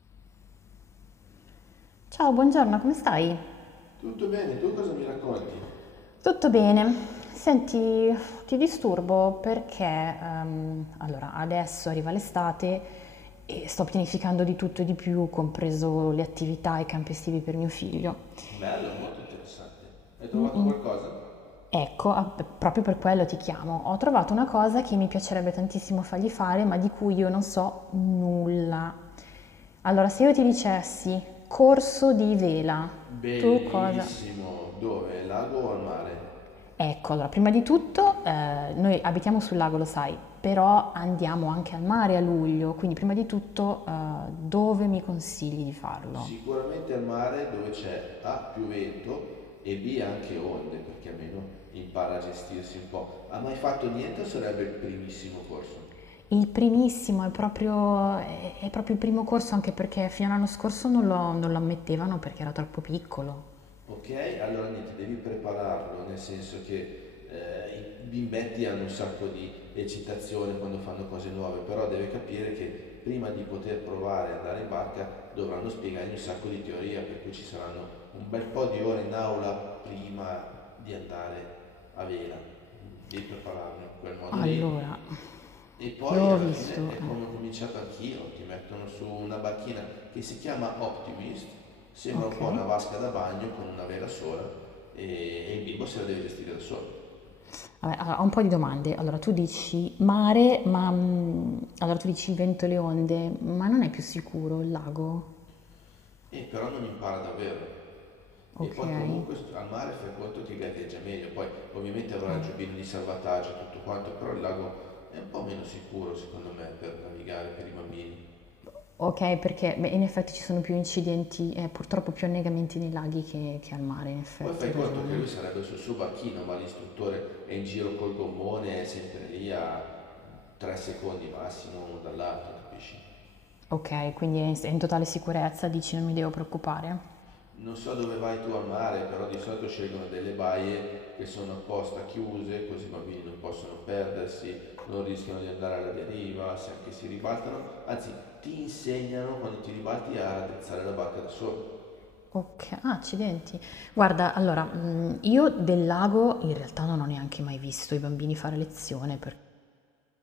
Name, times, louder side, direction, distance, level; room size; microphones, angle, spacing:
voice 1, 2.1-3.5 5.5-5.7 6.2-19.1 20.3-20.8 21.7-29.5 29.8-33.0 33.4-34.1 36.8-46.4 56.0-63.4 78.4-78.5 83.1-83.4 84.3-85.6 86.1-87.2 92.1-92.6 97.5-105.3 108.6-109.2 112.3-112.5 119.0-125.2 133.7-137.1 144.8-144.9 152.3-159.4, left 6 dB, 20° left, 0.4 m, -27 dB
voice 2, 4.0-5.7 18.5-19.9 20.2-21.2 33.1-36.3 46.1-55.9 63.8-80.5 80.8-81.5 81.9-82.5 82.8-84.7 85.8-91.5 91.9-94.6 94.9-96.9 105.8-106.0 106.3-107.7 108.3-118.2 124.4-133.0 137.3-151.7, left 5 dB, 70° left, 3.4 m, -34 dB
23.5 x 21.0 x 2.9 m
supercardioid pair, 130°, 14 cm